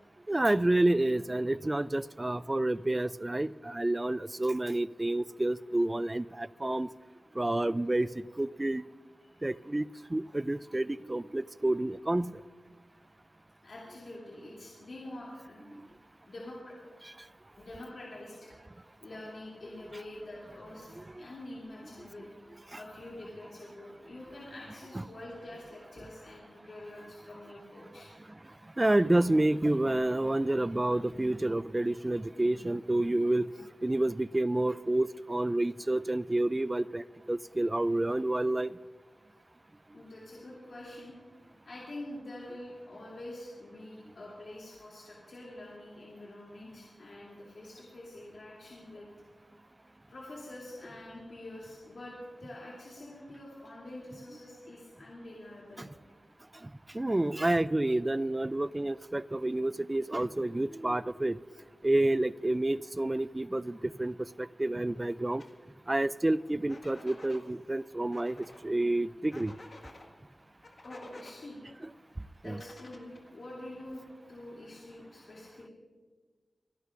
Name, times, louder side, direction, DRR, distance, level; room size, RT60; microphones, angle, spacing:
voice 1, 0.3-6.9 7.4-8.1 8.4-8.8 9.4-12.3 21.0-21.2 28.8-33.5 33.8-37.0 37.3-38.7 55.8-55.9 56.9-61.4 61.8-65.4 65.9-68.4 68.6-69.5 72.4-72.6, right 1 dB, 25° right, 18 dB, 0.3 m, -29 dB
voice 2, 13.6-15.8 16.3-16.8 17.6-22.3 22.7-28.1 39.9-41.1 41.6-49.1 50.1-55.8 70.8-71.6 72.4-75.7, left 1 dB, 70° left, -6 dB, 2.9 m, -46 dB
sound 1, 65.4-65.5 66.7-67.4 68.1-68.6 69.3-70.1 70.6-71.3 72.5-73.3, left 2 dB, 55° left, 1.7 m, -51 dB
27.5 x 11.0 x 2.6 m, 1.5 s
cardioid pair, 55°, 0 cm